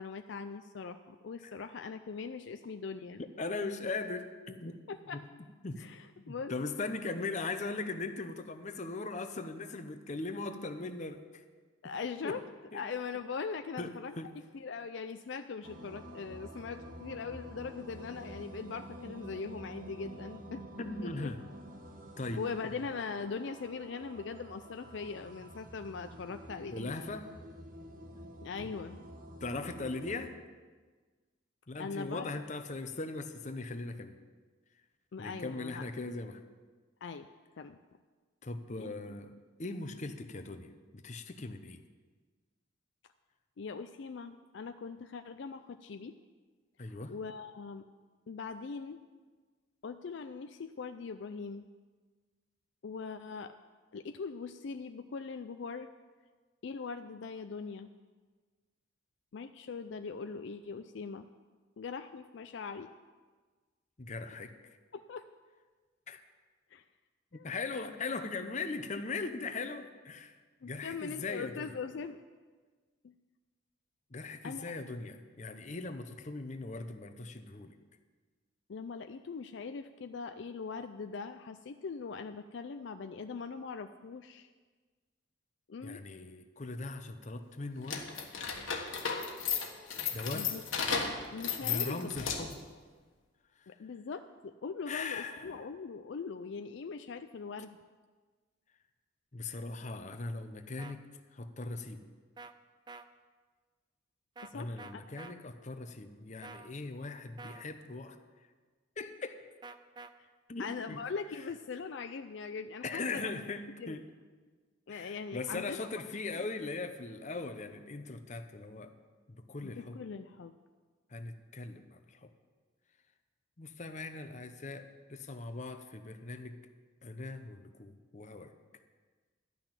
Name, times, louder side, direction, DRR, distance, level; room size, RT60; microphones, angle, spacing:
voice 1, 0.0-3.2 4.9-5.2 5.8-6.6 11.8-12.4 12.7-14.1 14.5-20.6 21.0-21.3 22.4-26.9 28.4-29.0 31.8-32.3 35.1-35.8 37.0-37.3 37.6-37.8 38.8-38.9 43.6-46.1 46.8-47.8 48.3-49.0 49.8-51.7 52.8-53.5 53.9-55.9 56.6-57.9 59.3-61.3 61.8-62.9 64.9-65.2 66.7-66.8 67.3-67.5 70.6-72.2 73.0-73.1 74.4-74.7 78.7-84.5 85.7-86.0 90.3-90.6 91.3-92.3 93.7-97.8 104.4-105.2 110.2-110.3 110.6-113.3 113.8-114.0 114.9-116.0 119.6-120.6, left 5 dB, 65° left, 8 dB, 0.4 m, -41 dB
voice 2, 3.4-4.8 5.1-5.2 5.6-5.8 6.2-11.4 12.2-12.4 12.7-12.8 13.8-14.3 20.8-21.4 22.2-22.4 26.7-27.3 29.4-30.3 31.7-34.1 35.2-36.4 38.4-39.3 39.6-41.8 46.8-47.1 64.0-64.5 66.1-66.2 67.3-70.4 70.6-71.7 74.1-77.7 85.8-88.1 90.1-90.5 91.6-92.6 94.9-95.5 99.3-101.0 101.3-102.0 104.5-108.2 109.0-109.4 110.5-111.0 112.8-114.0 114.9-118.9 119.3-120.0 121.1-122.3 123.6-126.6 127.0-128.5, left 3 dB, 35° left, 8 dB, 0.7 m, -39 dB
sound 1, 15.6-30.3, equal, 45° right, 1.2 m, -49 dB
opening doors, 87.8-92.7, left 6 dB, 90° left, 1.5 m, -34 dB
sound 2, 100.8-100.9 102.4-102.5 102.9-103.0 104.4-104.5 104.8-105.3 106.4-106.7 107.4-107.7 109.6-110.1, right 3 dB, 20° right, 0.4 m, -48 dB
12.0 x 6.0 x 8.9 m, 1.4 s
head